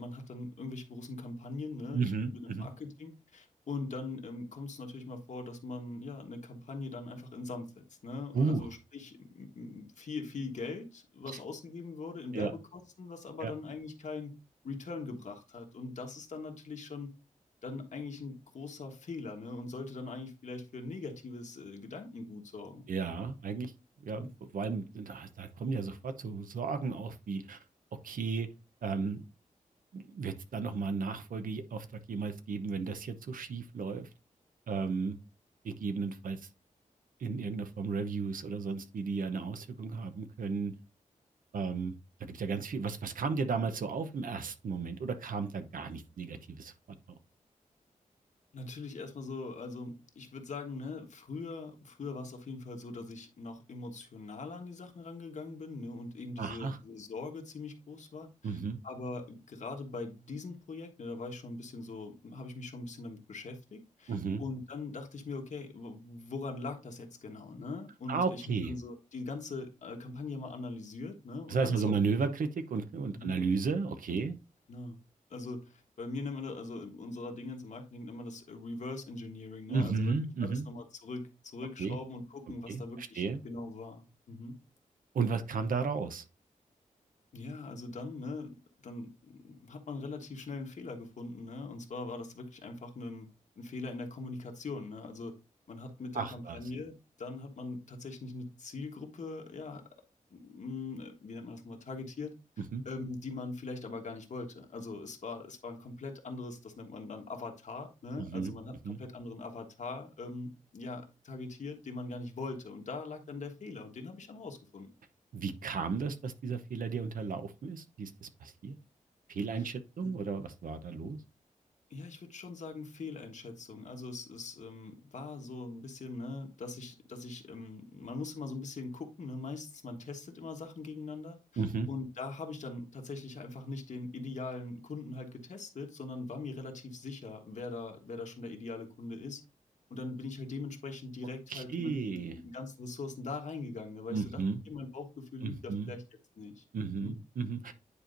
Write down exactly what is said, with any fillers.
man hat dann irgendwelche großen Kampagnen, ne, im Mhm, im mhm. Marketing und dann, ähm, kommt's natürlich mal vor, dass man, ja, 'ne Kampagne dann einfach in den Sand setzt, ne? Uh. Also, sprich, m m viel viel Geld, was ausgegeben wurde in Ja. Werbekosten, was aber Ja. dann eigentlich keinen Return gebracht hat. Und das ist dann natürlich schon dann eigentlich 'n großer Fehler, ne, und sollte dann eigentlich vielleicht für negatives, äh, Gedankengut sorgen. Ja, eigentlich ja, vor allem, da da kommen ja sofort so Sorgen auf wie: „Okay, ähm, wird's da noch mal 'n Nachfolgeauftrag jemals geben, wenn das jetzt so schief läuft?“ Ähm, gegebenenfalls in irgend 'ner Form Reviews oder sonst wie, die ja 'ne Auswirkung haben können. Ähm, da gibt's ja ganz viel. Was was kam dir damals so auf im ersten Moment oder kam da gar nichts Negatives sofort auf? Natürlich erst mal so also, ich würde sagen, ne, früher früher war's auf jeden Fall so, dass ich noch emotionaler an die Sachen rangegangen bin, ne, und eben diese Aha. diese Sorge ziemlich groß war. Mhm. Aber gerade bei diesem Projekt, ne, da war ich schon 'n bisschen so habe ich mich schon 'n bisschen damit beschäftigt. Mhm. Und dann dachte ich mir: „Okay, wo woran lag das jetzt genau“, ne? Und Ah, ich habe dann okay. so die ganze, äh, Kampagne mal analysiert, ne, Das und heißt also alles aufgeschrieben. Manöverkritik und und Analyse, okay. Ja. Also, bei mir nennt man da also, in unserer Dingens im Marketing nennt man das Reverse Engineering, ne? Also, Mhm, wirklich alles noch mhm. mal zurück Okay, zurückschrauben und gucken, was okay, da wirklich verstehe. genau war. Mhm. Und was kam da raus? Ja, also dann, ne dann hat man relativ schnell 'n Fehler gefunden, ne? Und zwar war das wirklich einfach 'nen 'n Fehler in der Kommunikation, ne? Also, man hat mit der Ach was. Kampagne dann hat man tatsächlich 'ne Zielgruppe, ja, hm, wie nennt man das noch mal, targetiert, Mhm. ähm, die man vielleicht aber gar nicht wollte. Also, es war es war 'n komplett anderes das nennt man dann Avatar, ne? Also, Mhm, man hat mhm. komplett anderen Avatar, ähm, ja, targetiert, den man gar nicht wollte. Und da lag dann der Fehler und den habe ich dann rausgefunden. Wie kam das, dass dieser Fehler dir unterlaufen ist? Wie ist das passiert? Fehleinschätzung oder was war da los? Ja, ich würde schon sagen Fehleinschätzung. Also, es es, ähm, war so 'n bisschen, ne, dass ich dass ich, ähm man muss immer so 'n bisschen gucken, ne? Meistens man testet immer Sachen gegeneinander Mhm. und da habe ich dann tatsächlich einfach nicht den idealen Kunden halt getestet, sondern war mir relativ sicher, wer da wer da schon der ideale Kunde ist. Und dann bin ich halt dementsprechend direkt halt mit Okay. den ganzen Ressourcen da reingegangen, ne, weil ich so dachte: „Okay, Mhm. mein Bauchgefühl lügt da Mhm. vielleicht jetzt nicht.“ Mhm, Mhm. mhm.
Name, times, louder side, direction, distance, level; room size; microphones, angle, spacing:
voice 1, 0.0-14.3 14.6-17.1 17.6-22.9 24.1-24.3 48.5-71.9 73.1-73.4 74.7-75.0 75.3-80.1 80.4-84.6 87.3-88.6 88.8-93.3 93.6-95.3 95.7-99.8 100.3-114.9 119.6-119.7 120.0-120.1 121.9-139.4 139.9-146.0 146.3-146.6 147.0-147.1, left 3 dB, 65° left, 1.3 m, -42 dB
voice 2, 1.9-2.7 8.3-8.7 12.3-12.5 13.4-13.5 22.9-23.7 24.0-27.6 28.0-28.5 28.8-29.2 29.9-34.1 34.7-35.2 35.6-36.4 37.2-40.7 41.5-41.9 42.2-46.7 56.4-56.8 58.4-58.8 64.1-64.4 68.1-68.7 71.5-74.3 79.7-80.7 81.8-82.0 82.7-83.4 85.1-86.2 96.1-96.6 102.7-102.8 108.2-108.5 108.8-109.0 115.3-118.8 119.3-121.2 131.6-131.9 141.5-142.3 144.1-144.6 145.4-145.9 146.7-147.7, right 4 dB, 85° right, 0.8 m, -34 dB
9.7 x 4.5 x 2.6 m
wide cardioid pair, 155°, 14 cm